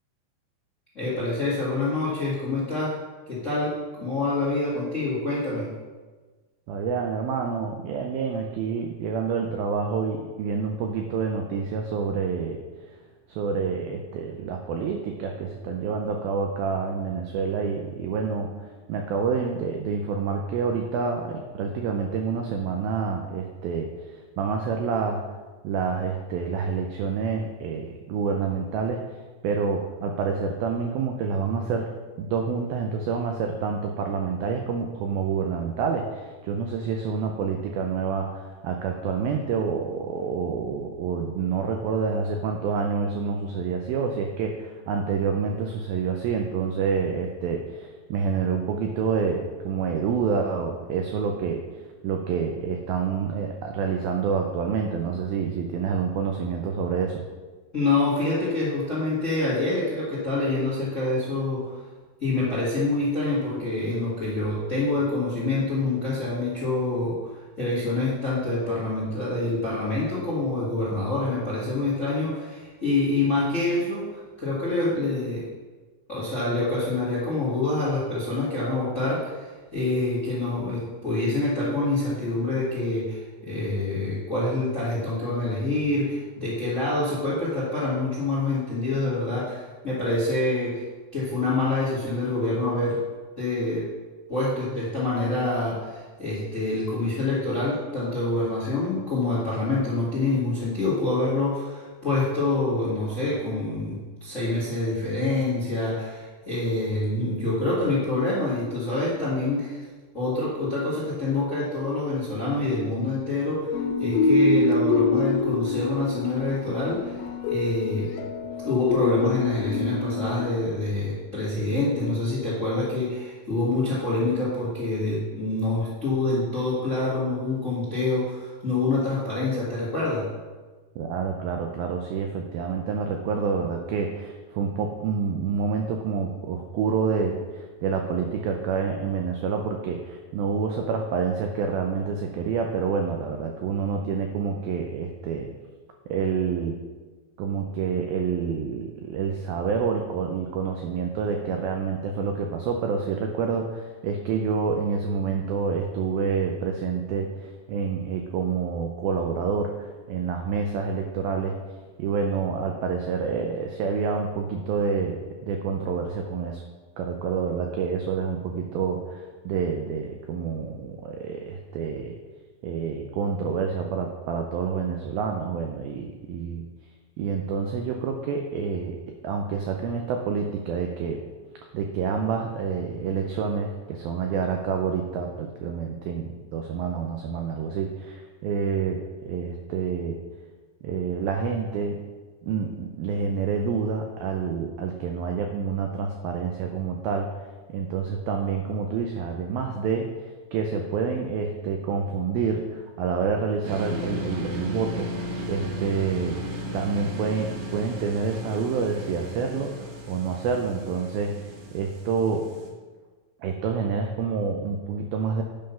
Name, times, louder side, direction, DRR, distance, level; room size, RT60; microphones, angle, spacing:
voice 1, 0.9-3.0 3.3-5.7 57.7-61.8 62.2-75.5 76.1-90.8 91.1-93.0 93.4-93.8 94.3-109.8 110.1-118.1 118.6-130.3, left 2 dB, 40° left, -8 dB, 1.0 m, -26 dB
voice 2, 6.7-12.6 12.9-13.0 13.3-25.2 25.6-29.2 29.4-57.2 131.0-145.5 146.1-146.8 147.4-161.6 162.0-166.6 167.0-172.2 172.6-176.7 177.2-179.0 179.2-181.2 181.7-190.2 190.8-192.0 192.4-206.4 206.7-212.5 213.4-215.4, right 5 dB, 85° right, 3 dB, 2.1 m, -28 dB
sound 1, 113.7-120.4, left 3 dB, 85° left, 2.8 m, -25 dB
sound 2, 203.6-212.7, left 1 dB, 70° right, 3.1 m, -35 dB
8.8 x 5.5 x 5.6 m, 1.4 s
omnidirectional pair, 5.0 m